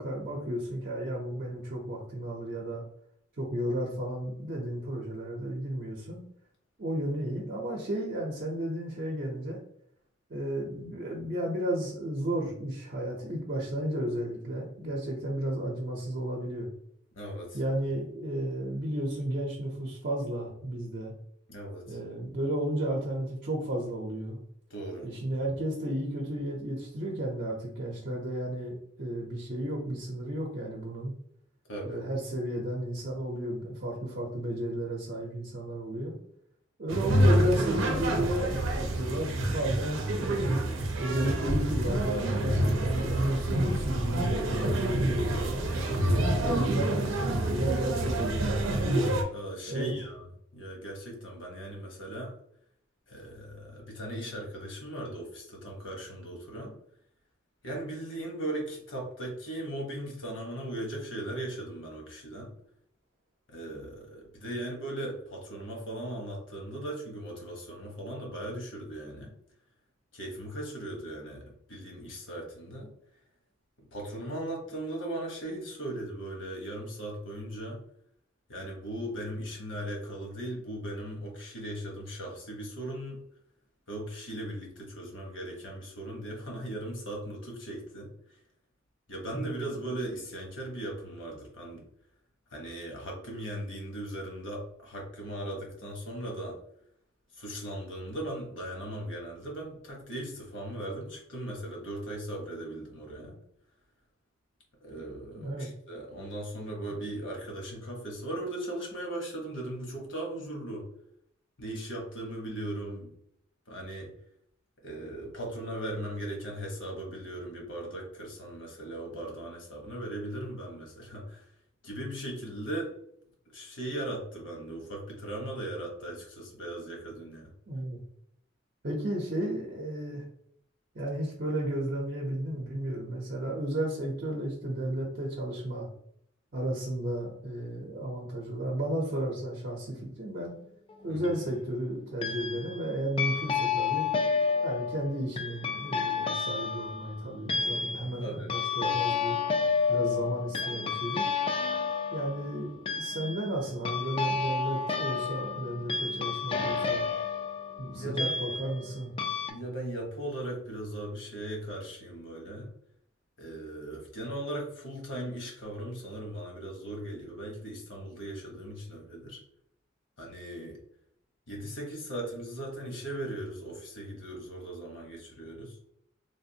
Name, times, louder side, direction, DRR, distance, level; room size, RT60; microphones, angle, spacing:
voice 1, 0.0-2.8 3.4-6.2 6.8-9.6 10.3-16.7 17.5-21.1 21.9-24.4 25.0-31.1 31.8-36.1 36.8-40.6 41.0-45.6 46.4-48.5 49.7-49.9 89.3-89.8 105.4-105.7 127.7-128.0 128.8-130.2 130.9-135.9 136.5-140.5 141.0-144.1 144.6-149.4 149.9-151.3 152.1-157.0 157.8-159.1, right 1 dB, 50° right, -1 dB, 0.6 m, -33 dB
voice 2, 17.1-17.6 21.5-22.0 24.7-25.1 31.7-32.0 45.9-46.6 47.0-47.7 49.3-50.3 50.5-52.3 53.1-56.7 57.6-62.5 63.5-69.3 70.1-72.9 73.9-77.8 78.5-83.3 83.9-88.1 89.1-91.8 92.5-96.6 97.3-103.4 104.8-110.9 111.6-113.1 113.7-114.1 114.8-121.4 121.8-122.9 123.5-127.5 141.1-141.2 148.2-149.1 157.9-158.3 159.5-162.7 163.4-169.4 170.2-170.8 171.5-175.8, right 1 dB, 70° left, 0 dB, 1.1 m, -38 dB
sound 1, 36.9-49.2, right 1 dB, 90° right, 0.6 m, -27 dB
sound 2, 140.9-141.4 142.2-142.8 143.2-158.9 159.2-159.5, left 5 dB, 25° left, 0.3 m, -31 dB
3.4 x 2.5 x 2.7 m, 0.69 s
head